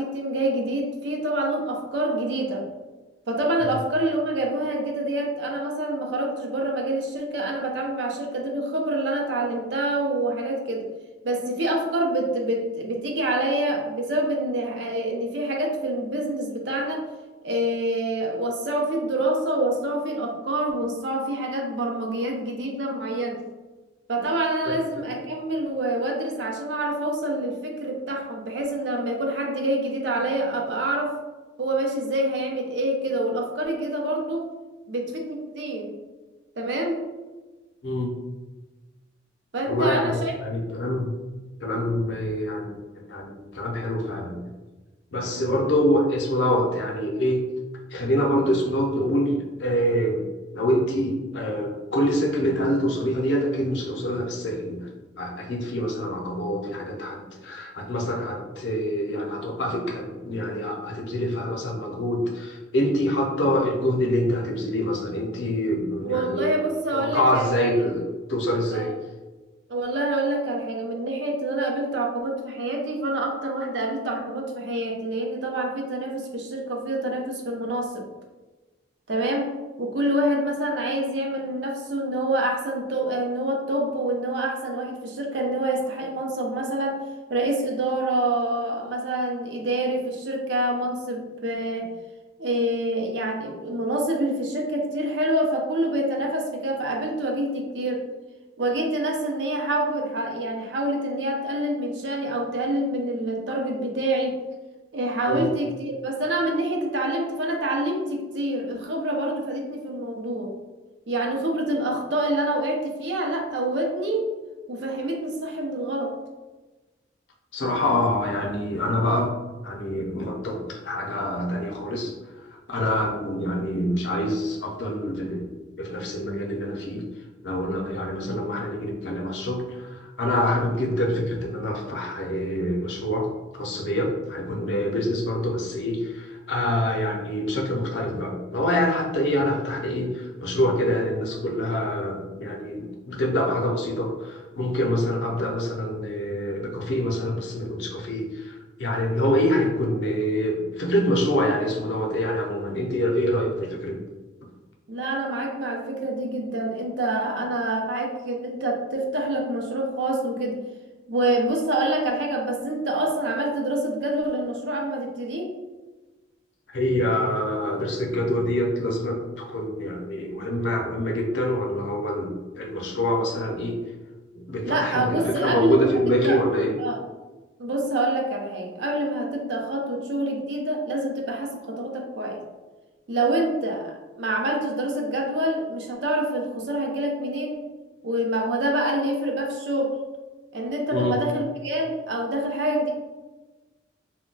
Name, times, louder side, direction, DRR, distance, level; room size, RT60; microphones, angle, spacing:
voice 1, 0.0-2.6 3.3-10.9 11.2-17.0 17.4-23.4 24.1-31.1 31.6-34.4 34.9-35.9 36.6-37.0 39.5-40.3 45.3-45.5 66.0-67.8 68.7-68.9 69.7-78.0 79.1-79.5 79.8-87.0 87.3-91.9 92.4-98.0 98.6-104.4 104.9-110.5 111.1-114.3 114.7-116.1 154.9-160.6 161.1-165.5 174.6-176.4 176.8-177.0 177.6-182.4 183.1-187.7 188.0-190.0 190.5-192.9, right 1 dB, 75° right, 1 dB, 0.5 m, -26 dB
voice 2, 39.7-41.2 41.6-44.4 45.1-47.4 47.9-50.2 50.5-54.9 55.2-66.5 66.9-68.9 105.3-105.5 117.5-119.3 119.6-122.1 122.7-125.5 125.8-127.0 127.4-133.3 133.5-154.0 166.7-173.8 174.4-176.7 190.9-191.2, equal, 80° left, 1 dB, 0.6 m, -25 dB
2.2 x 2.1 x 3.7 m, 1.2 s
head